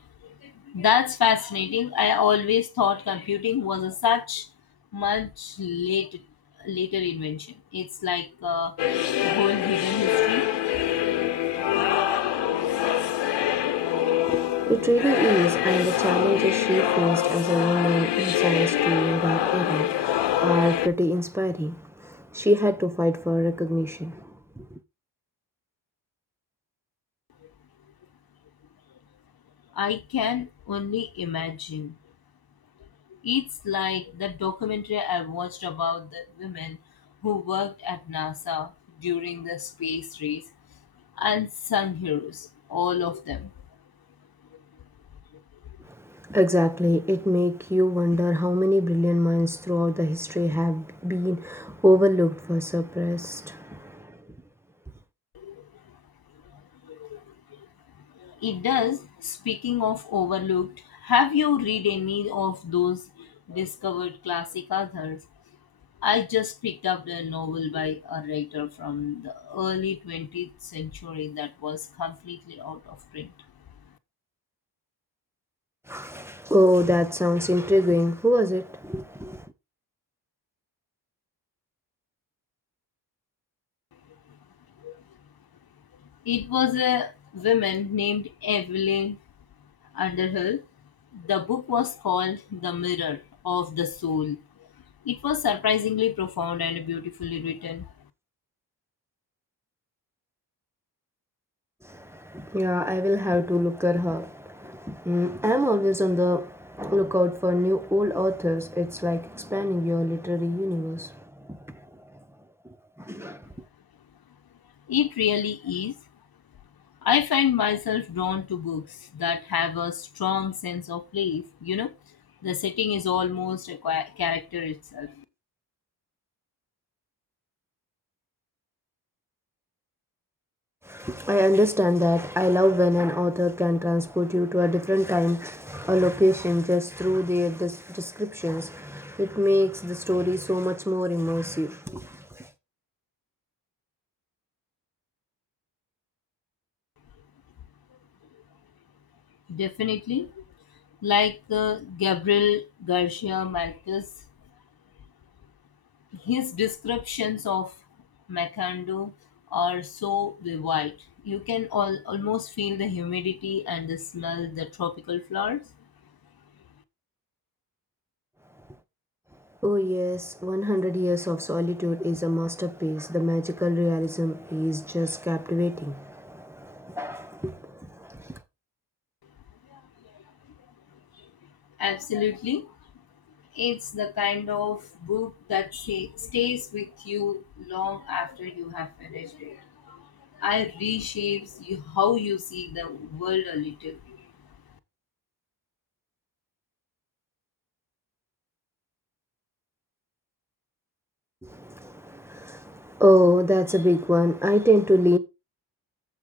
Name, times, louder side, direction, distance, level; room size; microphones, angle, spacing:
voice 1, 0.2-4.5 4.9-6.2 6.6-8.8 9.2-10.5 29.7-32.0 33.2-36.8 37.2-38.7 39.0-40.4 41.2-43.5 55.3-55.6 56.8-57.2 57.5-57.6 58.1-65.2 66.0-73.3 84.8-85.0 86.2-89.2 89.9-90.6 91.1-94.4 95.0-97.8 114.9-116.0 117.0-121.9 122.4-125.2 149.5-150.4 151.0-154.1 156.1-157.7 158.3-159.1 159.5-161.0 161.2-165.6 179.7-179.8 181.8-182.7 183.5-190.0 190.3-194.2, left 9 dB, 60° left, 1.2 m, -27 dB
sound 1, 8.8-20.9, left 12 dB, 90° left, 0.9 m, -24 dB
voice 2, 14.3-24.8 46.1-54.2 75.9-79.5 101.8-112.1 113.0-113.4 130.8-142.5 169.6-178.4 201.4-205.2, left 1 dB, 5° right, 1.0 m, -24 dB
8.2 x 7.6 x 3.9 m
cardioid pair, 85°, 40 cm